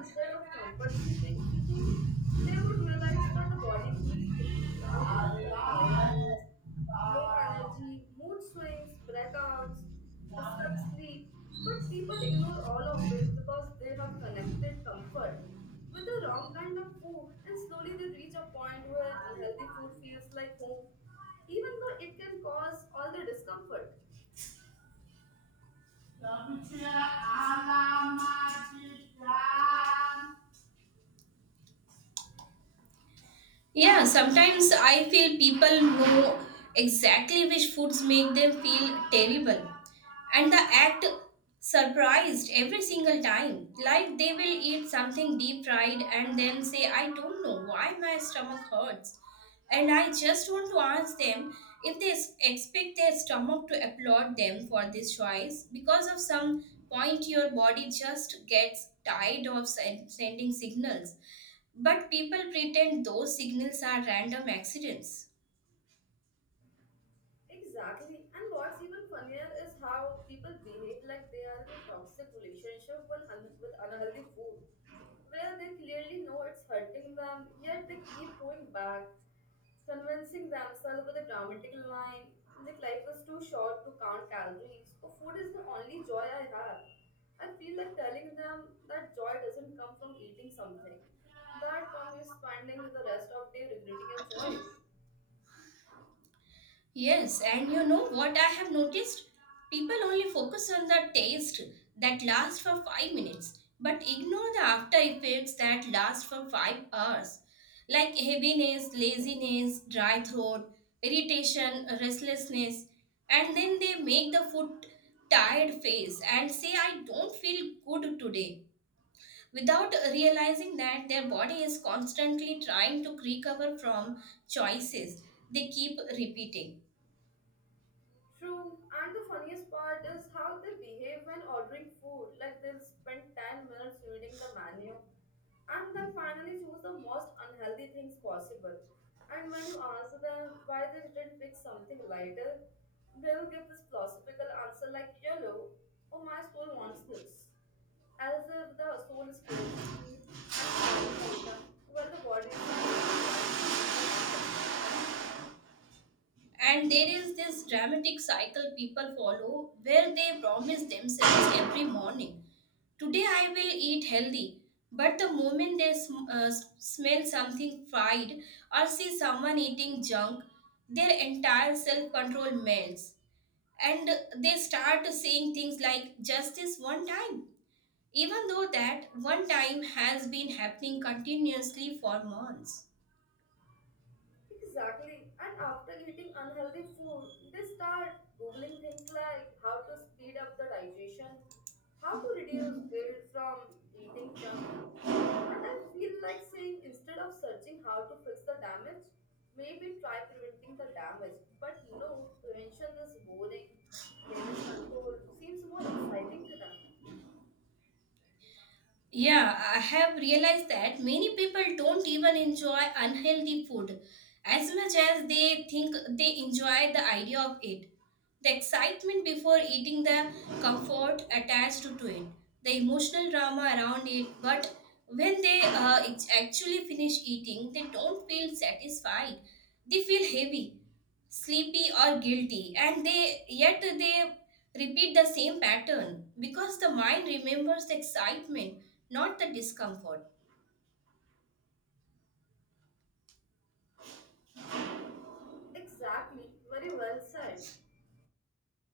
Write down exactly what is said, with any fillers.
Low energy, mood swings, blackouts, disturbed sleep. But people ignore all of it because they have connected comfort with the wrong kind of food, and slowly they reach a point where unhealthy food feels like home, even though it can cause all the discomfort. Yeah, sometimes I feel people know exactly which foods make them feel terrible and the act surprised every single time. Like they will eat something deep fried and then say, I don't know why my stomach hurts. And I just want to ask them if they s- expect their stomach to applaud them for this choice because of some point your body just gets tired of sen- sending signals, but people pretend those signals are random accidents. Exactly. And what's even funnier is how people behave like they are in a toxic relationship with, un- with unhealthy food, where they clearly know it's hurting them, yet they keep going back, convincing themselves with a dramatic line like life is too short to count calories, or food is the only joy I have. I feel like telling them that joy doesn't come from eating something, that from you spending the rest of the day regretting your choice. Yes, and you know what I have noticed? People only focus on the taste that lasts for five minutes, but ignore the after effects that last for five hours. Like heaviness, laziness, dry throat, irritation, restlessness, and then they make the food tired face and say, I don't feel good today, without realizing that their body is constantly trying to recover from choices they keep repeating. True, and the funniest part is how they behave when ordering food. Like they'll spend ten minutes reading the menu and then finally choose the most unhealthy things possible. And when you ask them why they didn't pick something lighter, they'll give this philosophical answer like yellow, oh my soul wants this. As if the soul is crazy and the menu item, while the body is silently trying to ignore instructions. And there is this dramatic cycle people follow where they promise themselves every morning, today I will eat healthy. But the moment they sm- uh, s- smell something fried or see someone eating junk, their entire self control melts. And they start saying things like, just this one time, even though that one time has been happening continuously for months. Exactly. And after eating unhealthy food, they start googling things like how to speed up the digestion, how to reduce guilt from eating junk. And I feel like saying instead of searching how to fix the damage, maybe try preventing the damage. But no, prevention is boring. Damage control seems more exciting to them. Yeah, I have realized that many people don't even enjoy unhealthy food as much as they think they enjoy the idea of it. The excitement before eating, the comfort attached to it, the emotional drama around it, but when they uh, ex- actually finish eating, they don't feel satisfied. They feel heavy, sleepy, or guilty, and they yet they repeat the same pattern because the mind remembers the excitement, not the discomfort. Exactly. Very well said.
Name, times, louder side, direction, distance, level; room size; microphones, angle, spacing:
voice 1, 0.0-1.9 2.5-4.2 4.7-6.4 7.0-9.7 10.4-11.2 11.7-15.4 15.9-20.9 21.5-23.9 67.5-74.6 75.2-79.1 79.9-86.9 87.4-91.0 91.5-94.6 128.4-135.0 135.7-138.8 139.3-142.6 143.1-145.7 146.1-147.2 148.2-154.4 184.6-191.4 192.0-194.7 195.5-199.0 199.5-201.3 201.6-203.7 204.0-206.9 245.7-247.6, left 1 dB, 40° left, 0.8 m, -41 dB
voice 2, 0.8-3.7 4.1-6.4 6.7-7.7 9.7-9.8 10.1-10.9 11.3-13.4 14.1-14.7 15.8-16.1 19.1-19.2 21.2-21.4 24.4-24.5 26.2-30.4 32.2-32.3 33.7-41.3 41.7-49.0 49.3-56.6 56.9-58.8 59.0-65.0 71.7-71.8 75.0-75.1 78.2-78.3 91.3-91.6 94.0-94.6 95.9-96.0 97.0-99.2 99.7-101.7 102.0-103.5 103.8-107.4 107.9-110.7 111.0-112.8 113.3-114.8 115.3-118.6 119.2-125.1 125.5-126.7 149.5-151.5 152.5-155.6 156.6-162.4 163.0-164.5 164.9-170.4 170.9-173.0 173.8-177.4 178.1-182.8 192.5-192.7 194.0-195.8 201.9-202.0 203.9-204.9 205.8-206.3 207.1-207.2 209.1-217.8 218.4-222.3 222.6-224.8 225.1-229.4 229.9-230.7 231.4-234.4 234.7-238.7 239.1-240.2 244.0-244.2 244.6-245.8, right 6 dB, 65° right, 0.4 m, -29 dB
4.2 x 2.8 x 2.4 m
head